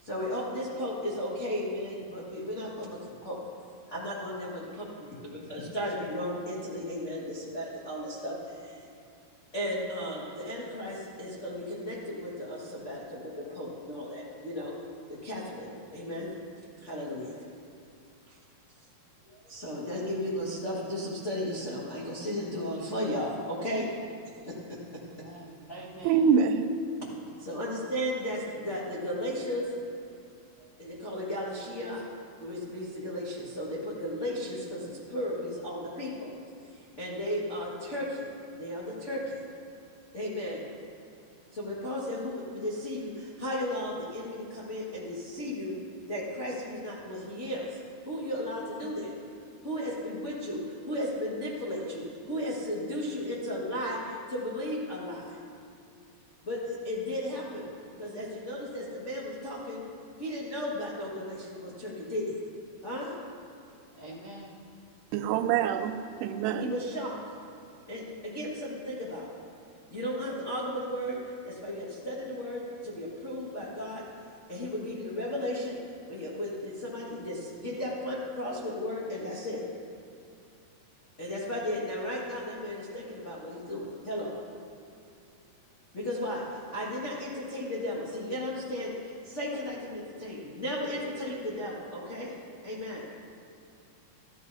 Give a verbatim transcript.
So we hope this pope is okay, but we're not going with the pope. I'm not going there with the pope. Starting going into the amen, this, that, all this stuff. And um, the Antichrist is going to be connected with the uh, Sabbath, with the Pope and all that, you know, the Catholic. Amen? Hallelujah. So you got to give people stuff, do some study yourself. I ain't going to sit here and do all for y'all, okay? Amen. So understand that, that the Galatians, they call it Galatia, there used to be the Galatians. So they put Galatians because it's plural, it's all the people. And they are Turkey. They are the Turkey. Amen. So when Paul said, who would deceive you? How you allow the enemy to come in and deceive you that Christ is not what he is? Who are you allowed to do that? Who has bewitched you? Who has manipulated you? Who has seduced you into a lie to believe a lie? But it did happen. Because as you notice, as the man was talking, he didn't know about no relation with Turkey, did he? Huh? Amen. No, ma'am. Amen. He was shocked. And again, something to think about. You don't have to argue with the word. That's why you have to study the word to be approved by God. And he will give you the revelation. When, you, when somebody just get that point across with the word, and that's it. And that's why they, now right now that man is thinking about what he's doing. Hello. Because why? I did not entertain the devil. See, you gotta understand, Satan likes to entertain. Never entertain the devil, okay? Amen.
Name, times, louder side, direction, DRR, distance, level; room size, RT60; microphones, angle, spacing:
voice 1, 0.0-3.4 3.9-8.8 9.5-14.8 15.1-16.3 16.8-17.4 18.3-18.4 19.2-23.9 24.4-24.8 26.9-27.1 27.4-29.7 30.6-32.0 32.4-36.3 36.7-38.3 38.5-39.4 40.1-40.6 41.5-45.8 46.1-47.8 48.0-49.1 49.6-55.4 55.8-55.9 56.4-59.8 60.2-62.3 62.8-63.1 66.6-67.2 67.9-69.5 69.9-71.2 71.4-74.0 74.5-75.8 76.1-79.6 81.2-84.3 85.9-92.3 92.6-93.0, left 1 dB, 70° left, -8 dB, 0.6 m, -35 dB
voice 2, 25.2-26.4 63.9-64.6, right 1 dB, 50° left, -8 dB, 1.4 m, -45 dB
voice 3, 26.0-26.7 65.1-66.7, right 7 dB, 90° right, 8 dB, 2.7 m, -25 dB
15.5 x 12.5 x 2.7 m, 2.4 s
omnidirectional pair, 4.6 m